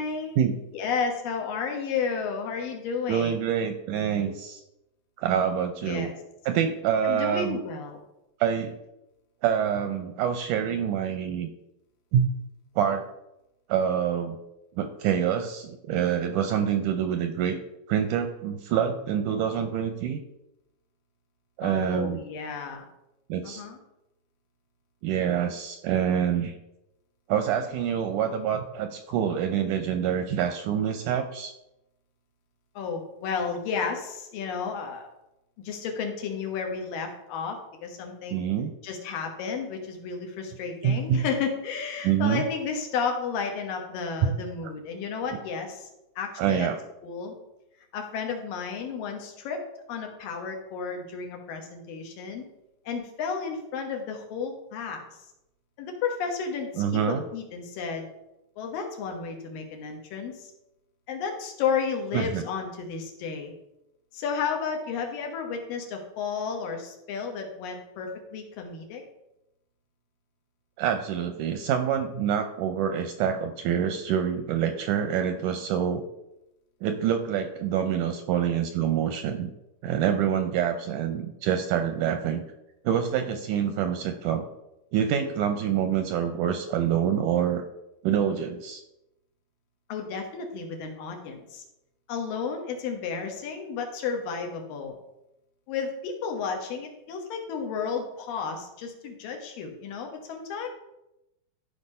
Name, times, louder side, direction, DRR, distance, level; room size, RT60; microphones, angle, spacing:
voice 1, 0.0-0.4 0.7-3.4 5.8-6.1 7.1-8.0 21.6-22.8 23.4-23.8 32.8-35.1 35.6-38.4 38.8-45.9 46.2-46.7 47.0-47.3 47.9-49.6 49.9-52.4 52.9-55.0 55.8-58.1 58.6-60.5 61.1-63.5 64.1-69.0 89.9-91.6 92.1-95.0 95.7-100.7, left 5 dB, 70° left, 3 dB, 3.0 m, -32 dB
voice 2, 3.1-4.6 5.2-6.1 6.5-7.6 8.4-8.8 9.4-11.5 12.1-12.3 12.8-13.1 13.7-14.4 14.8-17.6 17.9-20.2 21.6-22.2 23.3-23.6 25.0-26.5 27.3-31.5 38.3-38.7 40.8-41.2 42.0-42.4 44.2-44.3 46.4-46.8 56.8-57.2 62.1-62.4 70.8-76.0 76.8-79.5 79.8-82.4 82.8-84.4 84.9-87.6 88.0-88.8, right 8 dB, 75° right, 8 dB, 1.9 m, -26 dB
13.0 x 5.2 x 5.5 m, 0.90 s
omnidirectional pair, 4.2 m